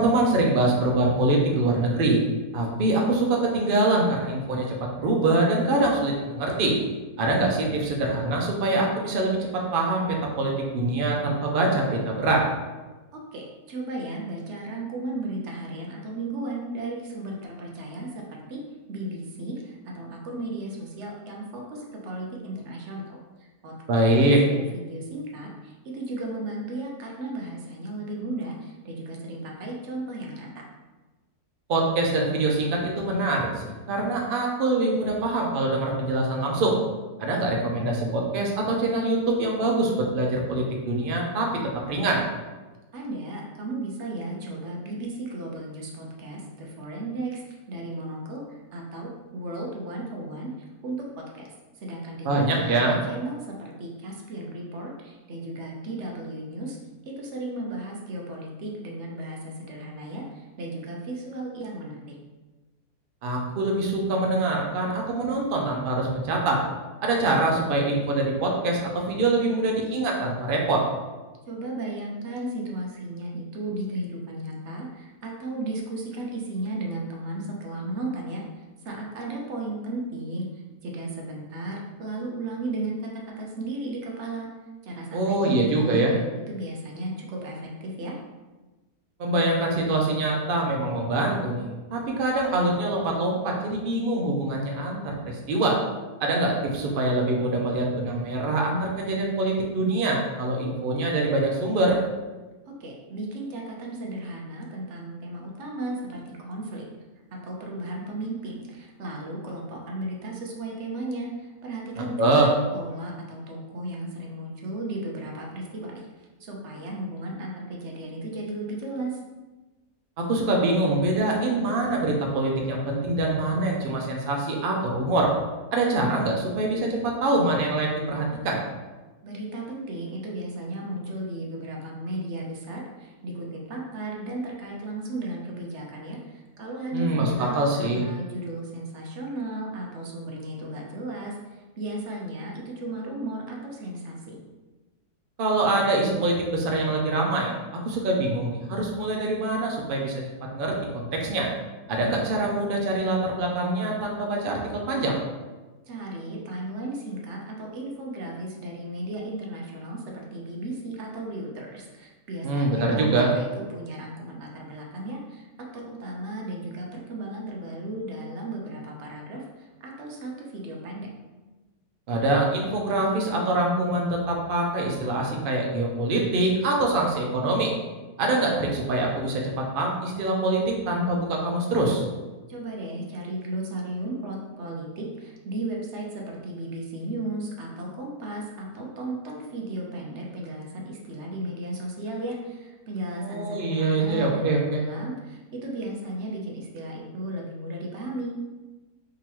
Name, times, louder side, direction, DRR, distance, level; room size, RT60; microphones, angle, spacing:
voice 1, 0.0-2.2 2.5-6.8 7.2-12.4 23.9-24.4 31.7-36.8 37.2-42.2 52.2-53.0 63.2-66.6 67.0-70.8 85.1-86.1 89.2-95.8 96.2-102.0 112.0-112.5 120.2-125.3 125.7-128.6 136.9-138.0 145.4-150.1 150.5-151.5 151.9-155.2 162.4-163.3 172.1-177.7 178.2-182.0 193.2-194.8, right 2 dB, 85° right, 0 dB, 0.4 m, -24 dB
voice 2, 13.1-18.6 18.9-30.5 42.9-50.5 50.8-52.8 53.1-56.8 57.1-62.2 71.5-84.5 84.8-86.0 86.5-88.2 102.7-106.8 107.4-116.1 116.4-119.2 129.2-144.4 155.9-171.1 182.5-198.4, right 2 dB, 60° right, -1 dB, 0.8 m, -35 dB
3.7 x 2.9 x 2.9 m, 1.2 s
omnidirectional pair, 1.7 m